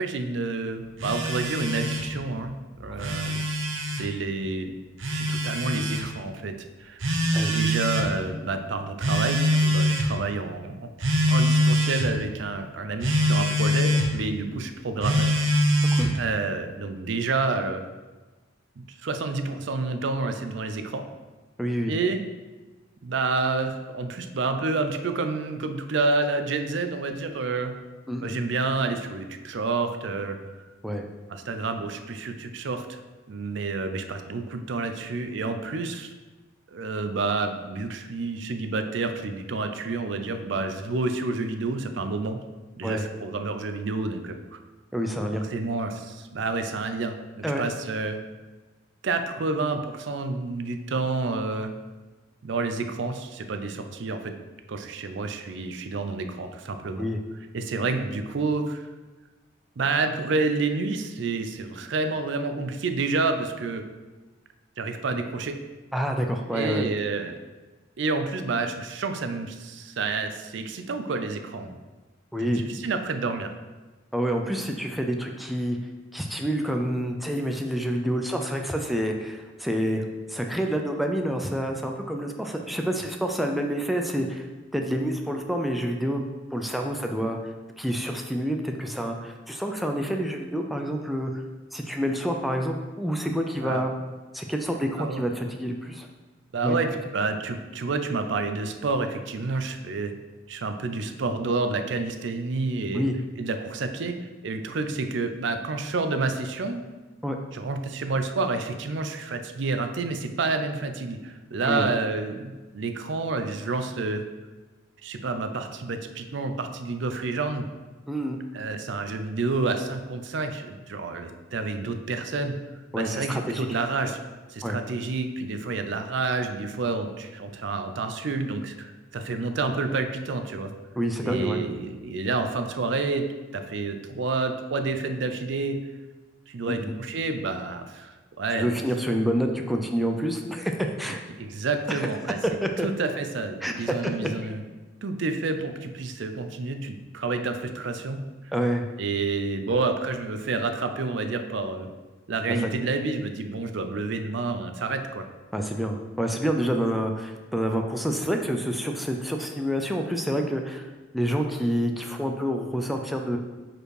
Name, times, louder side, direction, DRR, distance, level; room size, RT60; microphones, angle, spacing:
voice 1, 0.0-2.5 2.8-3.4 3.9-4.7 5.1-7.0 7.4-10.9 11.3-15.3 16.1-17.8 19.0-21.0 21.9-22.2 23.0-27.7 28.2-30.4 31.3-33.0 33.3-36.1 36.7-42.4 42.8-44.6 45.4-48.2 49.0-51.7 52.4-54.3 54.7-57.1 57.5-58.9 59.8-63.8 64.8-65.6 66.5-67.4 68.0-71.7 72.4-73.5 93.6-93.8 95.0-95.2 96.5-100.1 100.5-103.0 103.4-104.1 104.4-106.8 107.5-114.2 115.0-117.6 118.5-122.5 122.9-124.2 124.5-130.7 131.2-133.3 133.5-135.8 136.5-138.7 141.4-142.4 142.8-144.6 145.0-148.2 149.0-151.9 152.3-155.3, right 3 dB, 65° right, 7 dB, 0.5 m, -29 dB
Telephone, 1.0-2.1 2.8-4.1 5.0-6.1 7.0-8.1 9.0-10.1 11.0-12.1 13.0-14.1 15.0-16.2, equal, 80° right, 0.9 m, -23 dB
voice 2, 21.6-21.9 28.1-28.4 30.8-31.1 42.8-43.0 44.9-45.4 47.4-47.6 57.0-57.2 65.9-66.8 72.3-72.6 74.1-75.8 76.1-84.5 84.7-86.2 86.5-87.4 87.8-91.3 91.7-93.9 94.3-96.1 96.6-96.8 102.9-103.1 107.2-107.4 111.6-111.9 118.1-118.4 122.9-123.7 124.6-124.8 131.0-131.6 136.7-136.9 138.5-141.2 141.9-142.1 142.4-142.9 143.1-143.2 143.6-144.3 148.5-148.9 152.6-152.7 155.5-160.9 161.1-163.4, equal, ahead, 2 dB, 0.4 m, -28 dB
5.1 x 4.4 x 4.8 m, 1.2 s
head